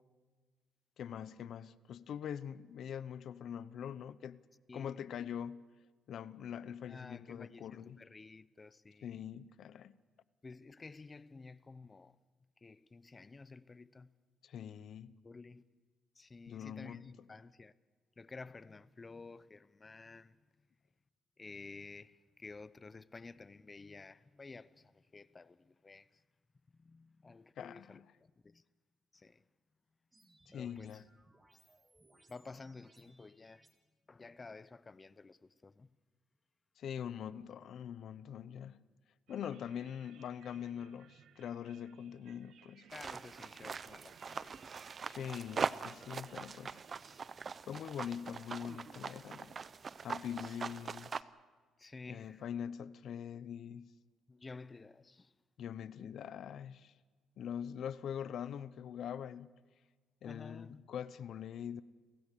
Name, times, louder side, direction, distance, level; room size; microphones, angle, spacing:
voice 1, 1.0-4.4 4.7-5.6 6.1-8.0 9.0-10.0 14.4-15.1 16.5-17.1 27.6-28.0 30.5-31.0 36.8-38.8 39.3-42.9 45.1-46.8 47.7-49.5 50.0-51.1 52.1-53.9 55.6-56.9 57.4-59.5 60.2-61.8, left 9 dB, 70° left, 0.7 m, -43 dB
voice 2, 4.7-5.0 6.9-9.2 10.4-12.2 12.6-14.1 15.2-15.6 16.1-17.7 18.2-20.4 21.4-26.2 26.7-28.6 29.1-29.4 30.5-31.0 32.3-33.7 34.1-35.9 42.9-44.7 51.8-52.4 54.3-55.3 60.2-60.8, left 3 dB, 30° left, 0.7 m, -52 dB
sound 1, 30.1-33.7, right 1 dB, 20° right, 3.4 m, -67 dB
sound 2, 39.3-48.6, right 8 dB, 75° right, 1.4 m, -64 dB
sound 3, 42.9-51.2, right 5 dB, 40° right, 0.6 m, -42 dB
30.0 x 16.0 x 6.8 m
cardioid pair, 90°, 0 cm